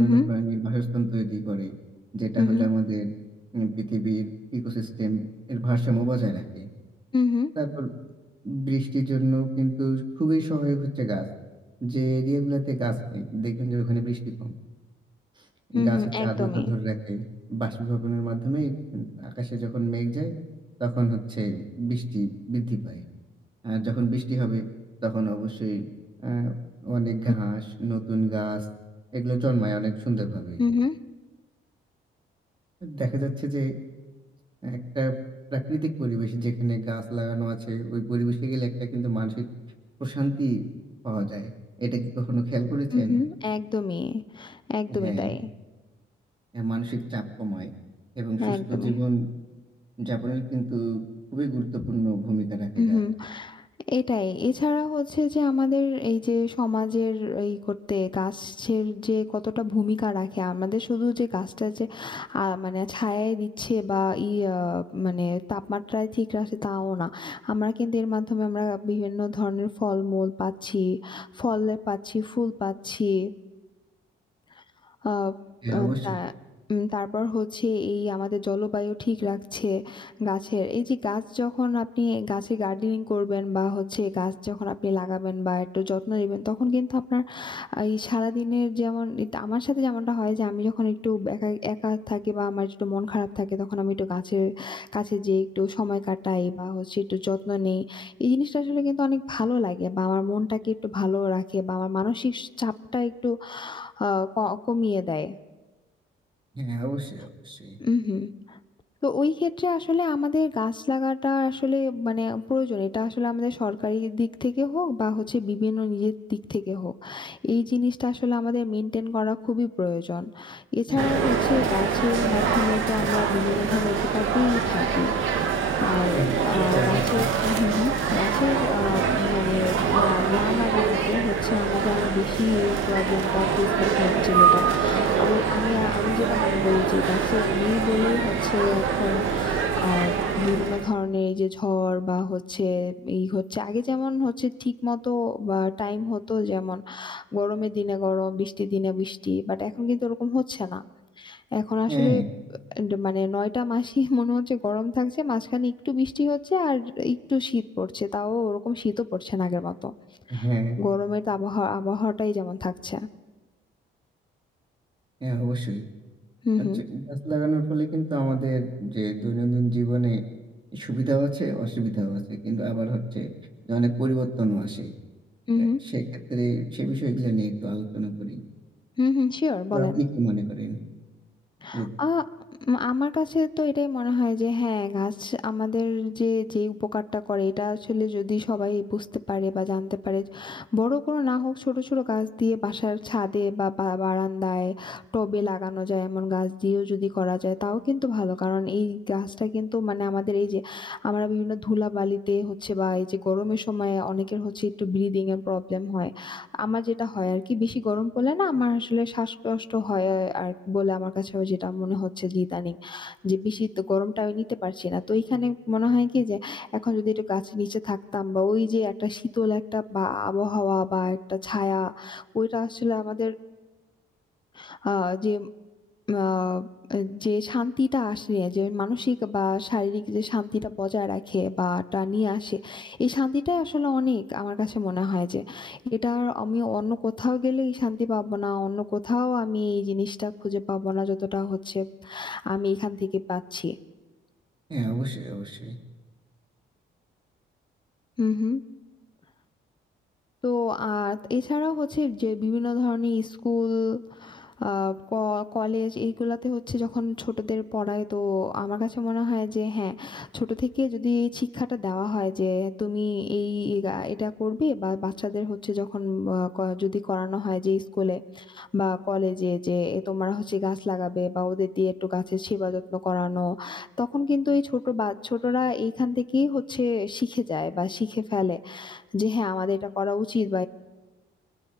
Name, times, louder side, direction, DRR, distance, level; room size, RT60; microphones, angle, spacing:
voice 1, 0.0-1.7 2.1-3.1 3.5-6.7 7.6-7.9 8.4-11.3 11.8-14.5 15.7-17.2 17.5-20.3 20.8-23.0 23.6-24.6 25.0-25.9 26.2-26.5 26.8-28.6 29.1-30.6 32.8-33.7 34.6-35.1 35.5-39.5 40.0-40.6 41.0-41.5 41.8-43.2 44.9-45.3 46.5-47.7 48.1-49.3 50.0-51.0 51.3-53.0 75.6-76.2 106.5-107.8 120.9-121.0 126.1-127.3 151.9-152.2 160.3-160.8 165.2-165.9 166.6-170.2 170.7-173.3 173.7-174.9 175.6-175.7 175.9-176.0 176.3-178.4 179.7-180.8 181.7-181.9 244.7-245.8, right 2 dB, 25° right, 4 dB, 3.1 m, -27 dB
voice 2, 2.4-2.7 7.1-7.5 15.7-16.7 27.3-27.4 30.6-31.0 42.9-45.4 48.4-48.9 51.8-51.9 52.8-73.3 74.6-74.7 75.0-75.4 75.7-76.3 76.7-105.3 107.8-108.6 109.0-150.8 151.2-152.2 152.8-159.9 160.3-160.5 160.8-163.0 166.4-166.8 175.5-175.8 179.0-180.0 181.6-182.2 182.7-223.3 224.5-225.5 226.1-243.8 248.2-248.6 250.4-280.7, left 4 dB, 25° left, 13 dB, 0.9 m, -26 dB
sound 1, 121.0-140.9, right 7 dB, 80° right, 1.9 m, -24 dB
29.5 x 22.0 x 4.2 m, 1.2 s
cardioid pair, 90°, 20 cm